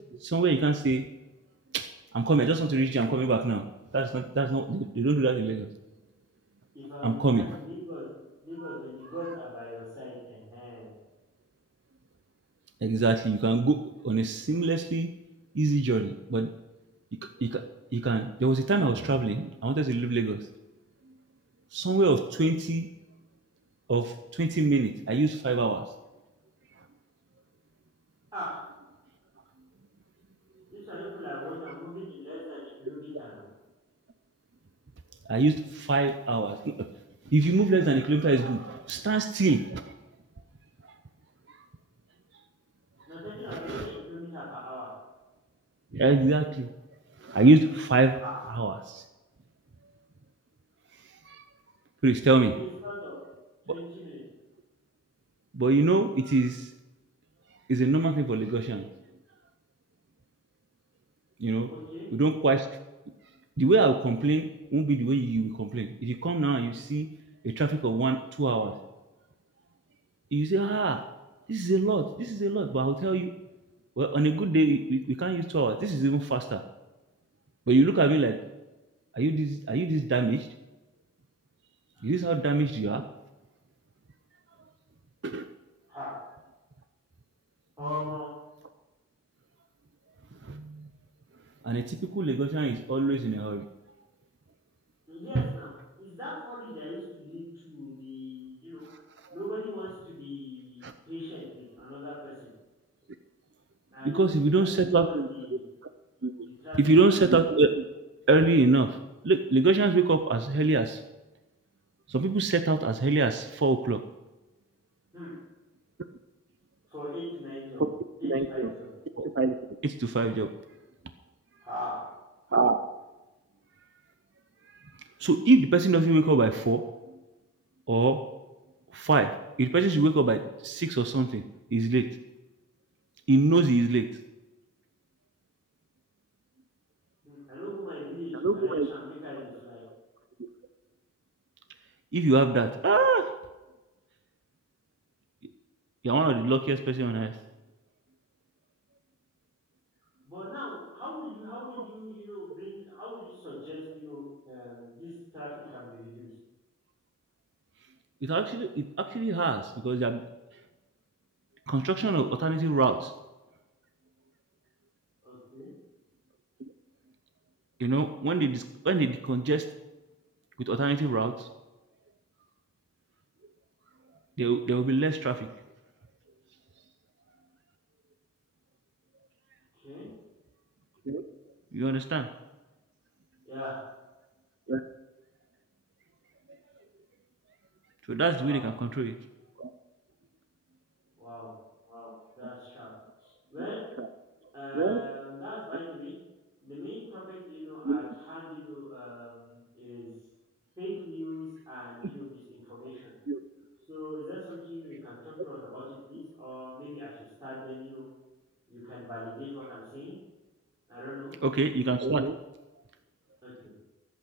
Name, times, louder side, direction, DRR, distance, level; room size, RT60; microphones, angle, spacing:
voice 1, 0.2-1.1 1.7-3.6 3.9-5.7 7.0-7.5 8.6-8.8 12.8-15.1 15.5-16.5 17.2-17.6 17.9-20.4 21.7-22.9 23.9-25.8 35.3-36.9 37.3-39.9 43.5-43.9 45.9-46.7 47.2-48.2 48.5-49.0 51.3-51.4 52.0-52.6 53.7-53.8 55.5-56.7 57.7-58.9 61.4-61.7 62.1-62.7 63.6-67.1 67.4-68.7 70.3-71.1 71.5-73.3 74.0-76.6 77.7-78.4 79.1-80.5 82.0-83.0 85.2-85.5 90.4-90.9 91.6-93.6 100.8-100.9 104.0-105.3 106.2-106.3 106.8-107.9 108.3-109.0 109.2-111.0 112.1-114.0 117.8-117.9 118.2-118.7 119.2-119.6 119.8-120.5 122.5-122.8 125.2-126.9 127.9-128.2 128.9-131.4 131.7-132.1 133.3-134.1 138.4-138.9 142.1-143.3 146.0-147.4 158.2-160.2 161.7-163.1 167.8-169.7 170.7-171.5 174.4-175.5 181.1-181.2 181.7-182.3 184.7-184.8 188.1-189.1 189.6-189.7 194.0-194.1 194.7-195.0 197.8-198.0 203.3-203.4 211.4-212.4, right 3 dB, 65° right, 9 dB, 0.6 m, -25 dB
voice 2, 6.7-8.1 8.4-10.9 28.3-28.6 30.7-33.5 43.1-44.9 48.2-48.4 52.5-53.1 53.6-54.2 61.6-62.1 81.9-82.2 85.9-86.1 87.8-88.3 95.1-95.7 96.0-98.9 99.3-102.5 103.9-105.6 106.3-107.2 115.1-115.3 116.9-117.8 118.2-118.9 121.6-122.1 137.2-139.8 150.2-156.3 165.2-165.7 179.7-180.1 183.5-183.8 188.4-188.7 191.2-191.5 191.8-192.9 193.2-193.8 194.5-196.2 196.6-200.1 200.8-203.1 203.9-208.1 208.7-210.2 210.9-211.3 213.4-213.7, left 1 dB, 20° right, -11 dB, 6.0 m, -40 dB
14.5 x 8.4 x 6.4 m, 1.1 s
head